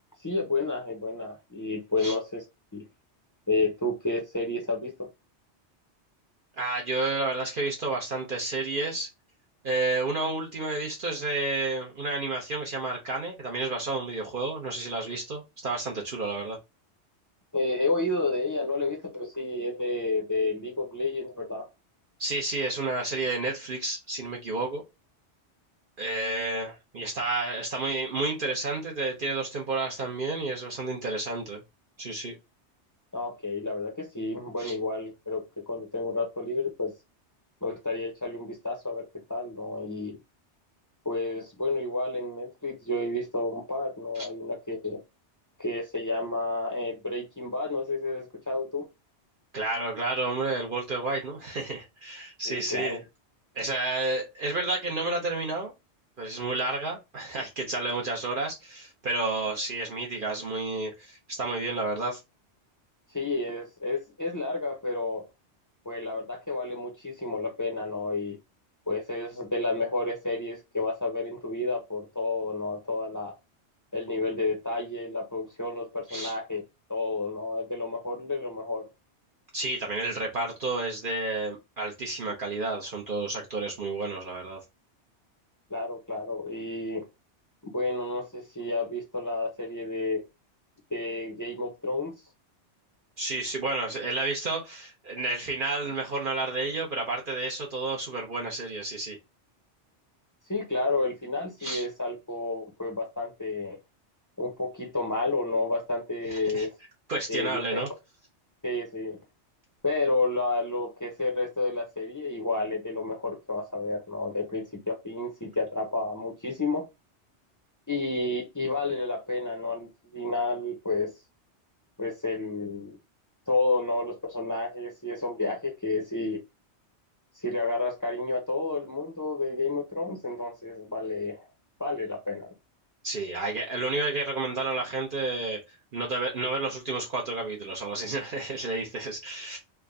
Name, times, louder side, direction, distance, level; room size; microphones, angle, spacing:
voice 1, 0.2-2.4 2.7-2.8 3.5-5.1 17.5-21.7 33.1-36.9 37.6-40.2 41.0-45.0 45.6-48.9 52.5-53.0 63.1-65.2 65.8-68.4 68.9-73.3 73.9-76.6 76.9-78.9 85.7-87.0 87.7-90.2 90.9-92.1 100.5-103.8 104.4-106.7 107.3-107.8 108.6-109.2 109.8-116.8 117.9-121.1 122.0-123.0 123.5-126.4 127.4-131.5 131.8-132.5, left 2 dB, 20° left, 0.6 m, -30 dB
voice 2, 6.6-9.1 9.6-16.6 22.2-24.8 26.0-31.6 32.0-32.3 34.6-34.7 44.2-44.3 49.5-53.0 53.5-55.7 56.2-62.2 76.1-76.3 79.5-84.6 93.2-99.2 101.6-101.9 106.5-106.7 107.1-107.9 133.0-139.6, right 2 dB, 50° right, 0.8 m, -31 dB
3.4 x 2.2 x 3.6 m
omnidirectional pair, 1.2 m